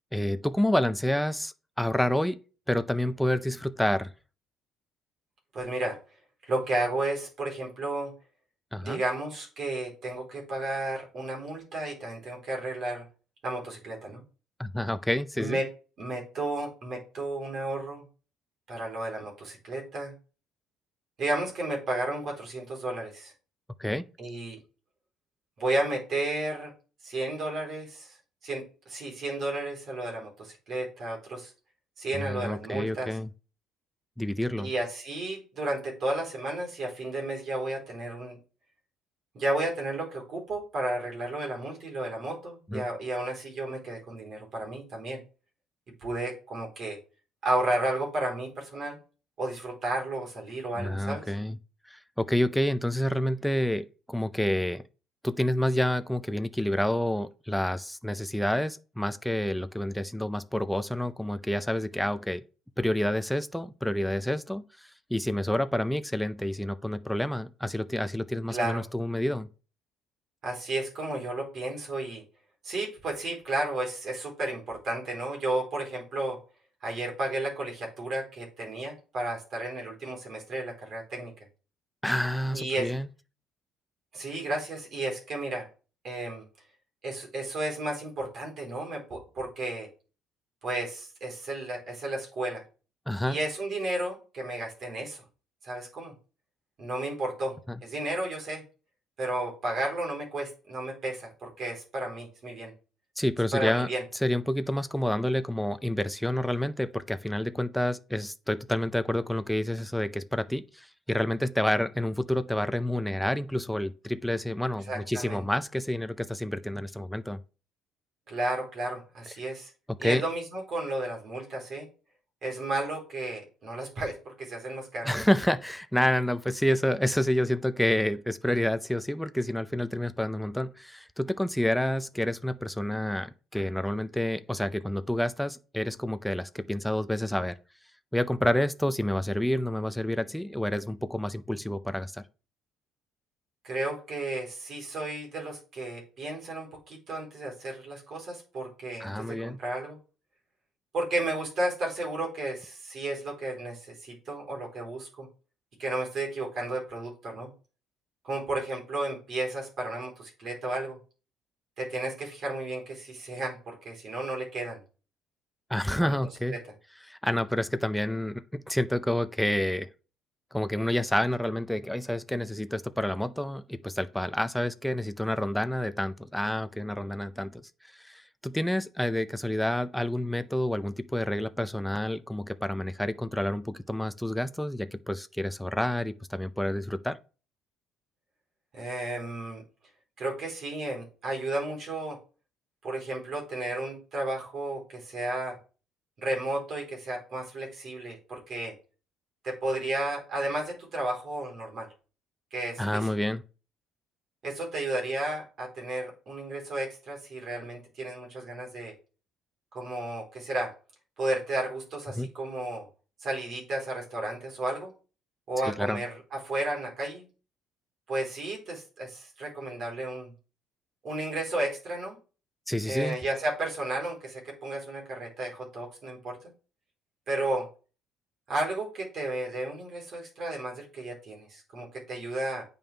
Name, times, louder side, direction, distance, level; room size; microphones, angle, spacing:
voice 1, 0.1-2.4 2.7-4.1 8.7-9.0 14.6-15.6 23.8-24.0 32.2-33.3 34.2-34.7 42.7-42.9 50.8-51.6 51.9-54.8 55.2-62.4 62.8-64.7 65.1-69.5 82.0-83.1 93.1-93.4 103.2-103.9 104.2-117.4 119.9-120.2 125.0-137.6 138.1-142.2 149.0-149.6 165.7-166.6 167.1-169.9 170.5-177.6 178.0-187.2 202.8-203.4 212.2-212.3 215.6-216.0 222.7-223.2, left 1 dB, ahead, 0.5 m, -29 dB
voice 2, 5.5-6.0 6.4-8.1 8.8-13.1 13.4-14.2 15.4-15.7 16.0-18.0 18.7-20.1 21.2-23.3 24.2-24.6 25.6-26.7 27.0-28.2 28.4-31.5 32.0-33.1 34.6-38.4 39.3-45.2 46.0-47.0 47.4-49.0 49.4-51.2 68.5-68.8 70.4-72.2 72.6-76.4 76.8-81.3 82.5-82.9 84.1-85.7 86.0-86.5 87.0-89.9 90.6-92.6 93.3-95.2 95.6-96.1 96.8-98.6 99.2-102.7 103.5-104.0 114.9-115.4 118.3-119.7 120.0-121.9 122.4-125.1 143.6-150.0 150.9-155.3 155.8-157.5 158.2-161.0 161.8-164.8 166.0-166.2 166.5-166.6 188.7-189.6 190.2-192.2 192.8-195.6 196.2-198.7 199.4-201.9 202.5-203.1 204.4-208.9 209.7-210.7 211.2-212.9 213.2-214.9 215.5-217.3 218.1-220.3 221.0-222.2 222.9-226.4 227.3-227.7 228.5-232.7, right 2 dB, 45° right, 3.9 m, -33 dB
8.9 x 5.4 x 3.4 m
cardioid pair, 140°, 0 cm